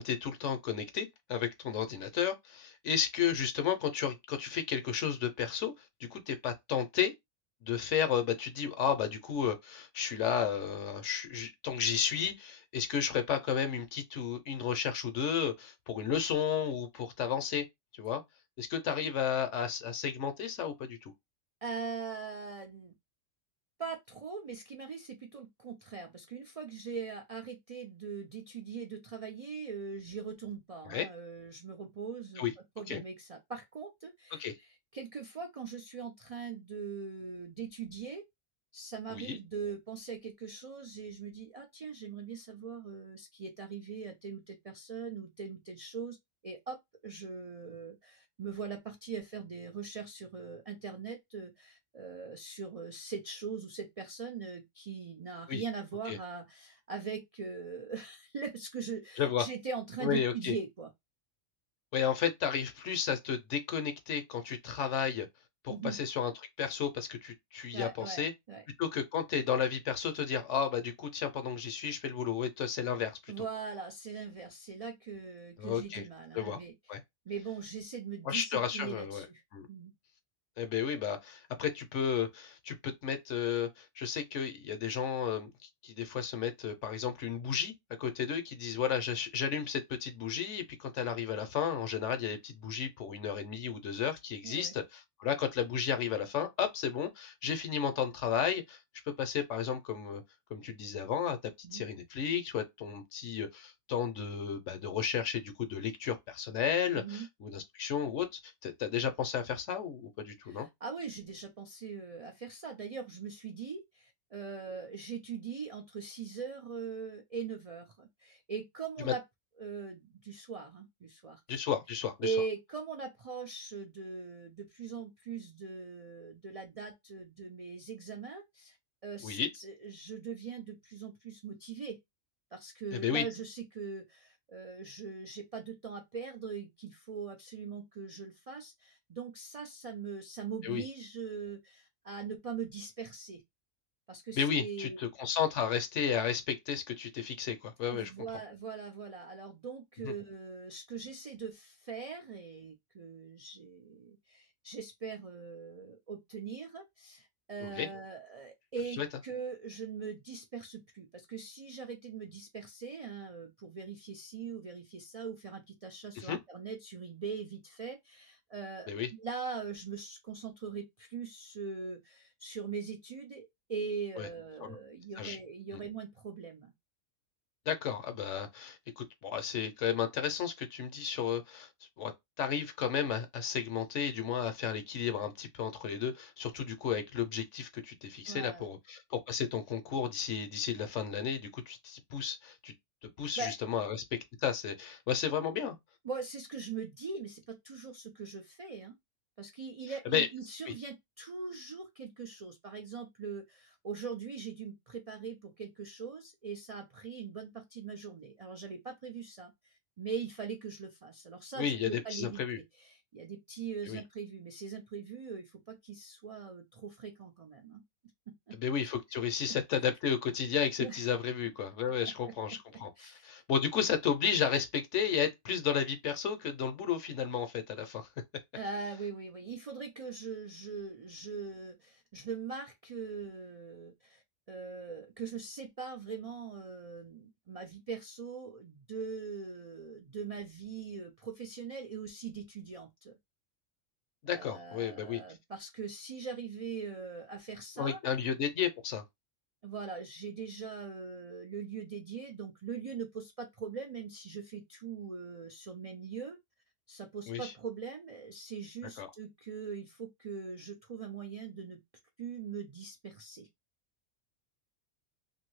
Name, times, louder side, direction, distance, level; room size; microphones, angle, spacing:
voice 1, 0.0-7.1 7.6-17.6 17.9-18.2 18.6-21.1 30.9-31.1 32.4-32.5 32.9-33.0 34.4-34.5 39.1-39.4 55.5-55.6 56.1-56.2 59.2-59.4 60.0-60.5 61.9-65.3 65.6-66.3 66.6-68.3 68.8-73.4 75.6-76.0 76.3-76.6 76.9-77.0 78.2-79.2 79.5-79.7 80.6-87.7 88.0-98.8 99.1-100.2 100.5-101.4 101.7-110.7 119.0-119.1 121.5-122.4 129.2-129.5 132.9-133.2 140.6-140.8 144.3-148.1 150.0-150.1 157.6-157.9 159.0-159.1 166.2-166.4 168.9-169.1 174.2-174.3 174.6-174.8 175.2-175.4 175.7-175.8 177.7-181.7 182.0-182.1 182.4-192.7 193.0-195.8 200.0-200.3 200.7-200.8 211.6-212.6 213.9-214.0 218.5-228.1 244.2-245.2 247.8-249.0 257.3-257.5 259.0-259.1, left 8 dB, 75° left, 1.0 m, -33 dB
voice 2, 21.6-22.9 23.8-32.5 32.8-38.2 38.7-46.2 46.4-60.9 65.7-66.0 67.7-68.6 73.3-76.7 77.3-79.4 79.7-79.9 94.4-94.8 101.6-101.9 107.0-107.3 110.4-119.2 119.6-121.7 122.2-128.8 129.0-132.0 132.5-143.4 144.1-145.0 147.9-168.9 169.2-176.7 188.3-188.7 193.4-193.5 196.0-199.0 199.4-209.5 210.0-217.8 218.3-218.6 220.8-221.0 222.0-223.3 228.5-243.1 244.3-248.0 249.6-256.4 256.9-261.8 262.2-263.5, right 5 dB, 70° right, 0.3 m, -41 dB
2.7 x 2.6 x 3.0 m
omnidirectional pair, 1.3 m